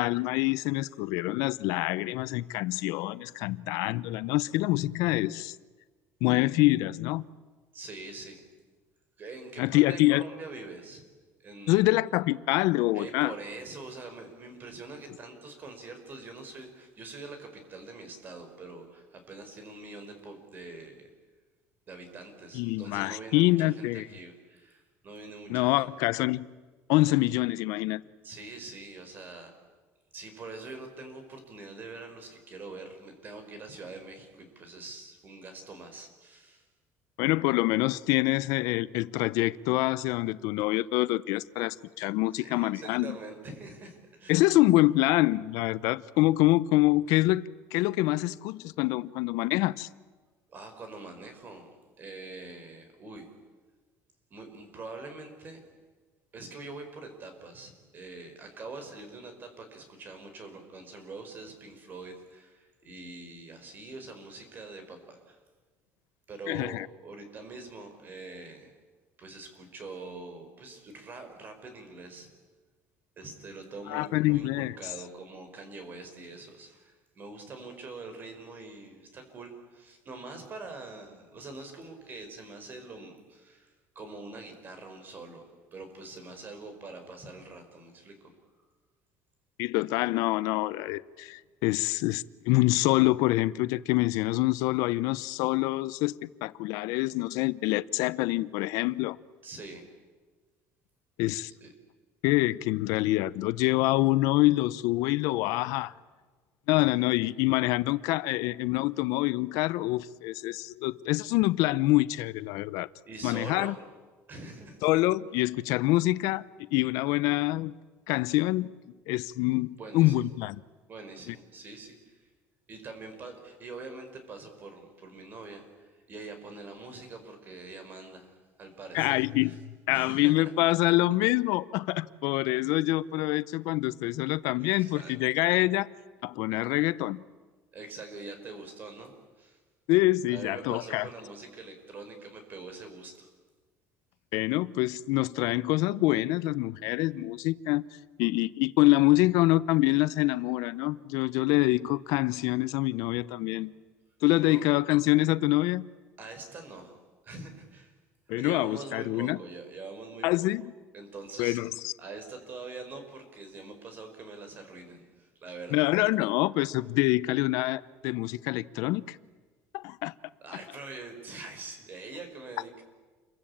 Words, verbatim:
alma y se me escurrieron las lágrimas en canciones, cantándola. No, es que la música es, mueve fibras, ¿no? Sí, sí. ¿En qué A ti, a parte de ti, a- Colombia vives? yo soy En... de la capital de Eh, por Bogotá. eso, o sea, me, me impresiona que tantos conciertos, yo no soy, yo soy de la capital de mi estado, pero apenas tiene un millón de, po- de, de habitantes, entonces no viene mucha Imagínate. gente aquí, no viene mucha No, gente. acá son once millones, imagínate. Sí, sí, o sea, sí, por eso yo no tengo oportunidad de ver a los que quiero ver, me tengo que ir a Ciudad de México y pues es un gasto más. Bueno, por lo menos tienes el, el trayecto hacia donde tu novio todos los días para escuchar música Sí, manejando. exactamente. Ese es un buen plan, la verdad. ¿Cómo, cómo, cómo, qué es lo, qué es lo que más escuchas cuando, cuando manejas? Ah, cuando manejo, eh, uy, muy- probablemente es que yo voy por etapas. Eh, acabo de salir de una etapa que escuchaba mucho Ro- Guns N' Roses, Pink Floyd y así, o sea, música de papá. Pero ahorita mismo, eh, pues escucho, pues rap, rap en inglés. Este, lo tengo muy, Ah, en muy inculcado, inglés. como Kanye West y esos. Me gusta mucho el ritmo y está cool. Nomás para, o sea, no es como que se me hace lo, como una guitarra, un solo, pero pues se me hace algo para pasar el rato, ¿me explico? Sí, total, no, no. eh, Es, es un solo, por ejemplo, ya que mencionas un solo, hay unos solos espectaculares, no sé, el de Led Zeppelin, por ejemplo. Sí, Es sí, que, que en realidad lo lleva a uno y lo sube y lo baja. No, no, no, y, y manejando un, ca- eh, eh, un automóvil, un carro, uff, ese es, ese es un plan muy chévere, la verdad. y solo. Manejar solo y escuchar música y una buena canción es un, un buen Buenísimo, plan. Sí. buenísimo, sí, sí. Y también, pa- y obviamente paso por, por mi novia y ella pone la música porque ella manda, al parecer. Ay, y a mí me pasa lo mismo. Por eso yo aprovecho cuando estoy solo también, porque llega ella a poner reggaetón. Exacto, y ya te gustó, ¿no? Sí, A sí, mí ya me pasó con toca. la música electrónica, me pegó ese gusto. Bueno, pues nos traen cosas buenas las mujeres, música, y, y, y con la música uno también las enamora, ¿no? Yo, yo le dedico canciones a mi novia también. ¿Tú le has Tú, dedicado canciones a tu novia? a esta no. Bueno, a Llevamos muy buscar una. poco, ya, llevamos muy ¿Ah, sí? poco. Bueno. Entonces, a esta todavía no porque ya me ha pasado que me las arruinen, la No, verdad. no, no, pues dedícale una de música electrónica. Ay, pero yo- ay, sí, ella que me dedica.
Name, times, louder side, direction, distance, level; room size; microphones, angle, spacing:
voice 1, 0.0-5.6 6.2-7.2 9.6-10.2 11.7-13.3 22.5-24.1 25.5-26.5 26.9-28.0 37.2-43.2 44.3-47.4 47.7-49.9 66.5-66.9 73.9-74.7 89.6-99.2 101.2-101.5 102.2-105.9 106.7-112.9 113.2-113.7 114.8-116.4 116.7-117.7 118.1-118.7 119.1-120.6 121.3-121.4 128.9-135.9 136.2-137.2 139.9-141.1 144.3-147.9 148.2-153.7 154.2-155.9 158.3-159.4 160.2-160.7 161.4-161.9 165.7-169.2 169.7-170.1, left 19 dB, 90° left, 0.8 m, -26 dB
voice 2, 7.7-8.5 9.2-11.0 11.4-11.8 12.9-21.1 21.9-25.9 28.2-29.5 30.1-36.7 42.4-44.4 50.5-51.7 52.0-53.3 54.3-55.6 56.3-65.4 66.3-68.7 69.2-72.3 73.2-88.3 99.4-99.9 101.4-101.7 106.9-107.4 113.1-113.8 114.3-114.8 119.8-120.3 120.9-122.3 122.7-129.6 129.9-130.5 134.6-135.1 137.7-139.6 140.3-143.3 154.4-154.6 156.2-157.0 157.2-157.9 158.4-160.5 160.9-161.6 162.0-165.9 170.4-172.8, right 3 dB, 35° right, 5.4 m, -44 dB
29.0 x 23.0 x 8.7 m
cardioid pair, 145°, 6 cm